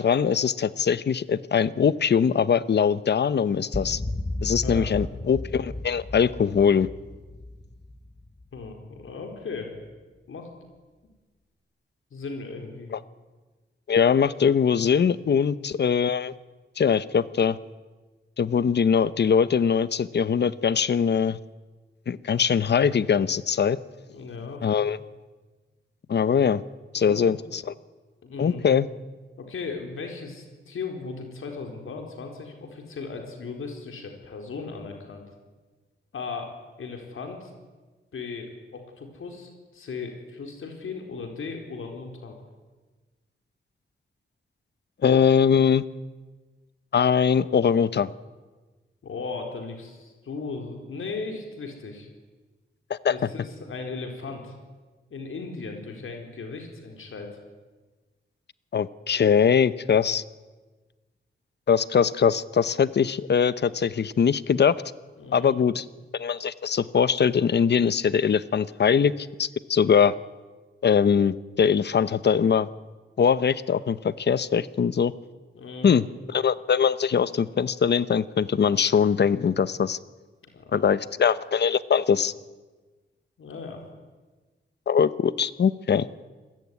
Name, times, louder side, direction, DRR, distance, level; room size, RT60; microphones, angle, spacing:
voice 1, 0.0-4.0 4.4-6.9 12.9-13.0 13.9-16.3 16.8-17.6 18.4-21.4 22.1-23.8 24.6-25.0 26.1-26.6 26.9-27.7 28.4-28.9 45.0-45.8 46.9-48.1 52.9-53.1 58.7-60.2 61.7-64.7 65.3-65.8 66.1-70.1 70.8-72.7 73.2-75.1 75.8-80.0 80.7-82.3 84.9-86.1, left 7 dB, 55° left, 15 dB, 0.9 m, -22 dB
sound 1, 3.7-9.1, left 1 dB, 15° left, 1.6 m, -34 dB
voice 2, 8.5-9.7 10.3-10.5 12.1-12.9 24.1-24.7 26.9-27.3 28.2-28.8 29.4-35.2 36.1-36.5 36.8-37.5 38.1-42.4 49.0-52.1 53.1-54.6 55.1-57.3 65.2-65.6 75.5-76.0 80.5-80.9 83.4-83.8, left 4 dB, 90° left, 3 dB, 4.4 m, -37 dB
28.5 x 21.5 x 9.7 m, 1.3 s
wide cardioid pair, 175°, 20 cm